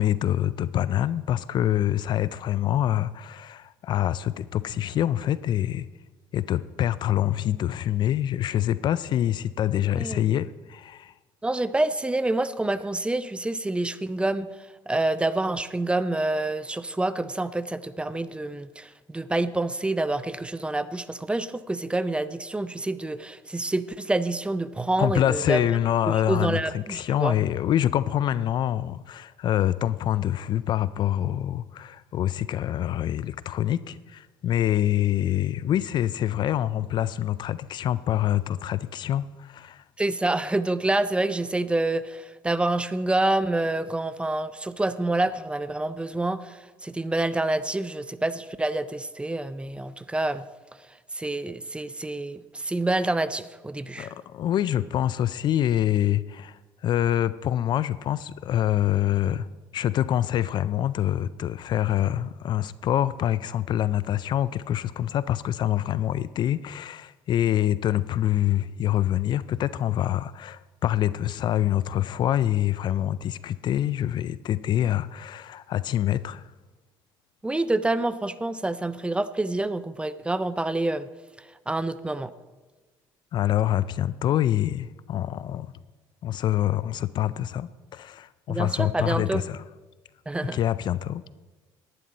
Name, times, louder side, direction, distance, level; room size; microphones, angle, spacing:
voice 1, 0.0-5.9 6.3-11.1 25.0-39.8 54.0-59.5 59.7-76.4 83.3-85.7 86.2-89.6 90.5-91.2, left 11 dB, 50° left, 0.4 m, -26 dB
voice 2, 11.4-14.5 14.9-25.6 26.1-27.3 40.0-50.5 51.1-54.1 77.4-81.1 81.7-82.3 88.5-89.4 90.3-90.6, right 2 dB, 10° right, 0.5 m, -27 dB
11.0 x 10.0 x 4.0 m
cardioid pair, 100°, 10 cm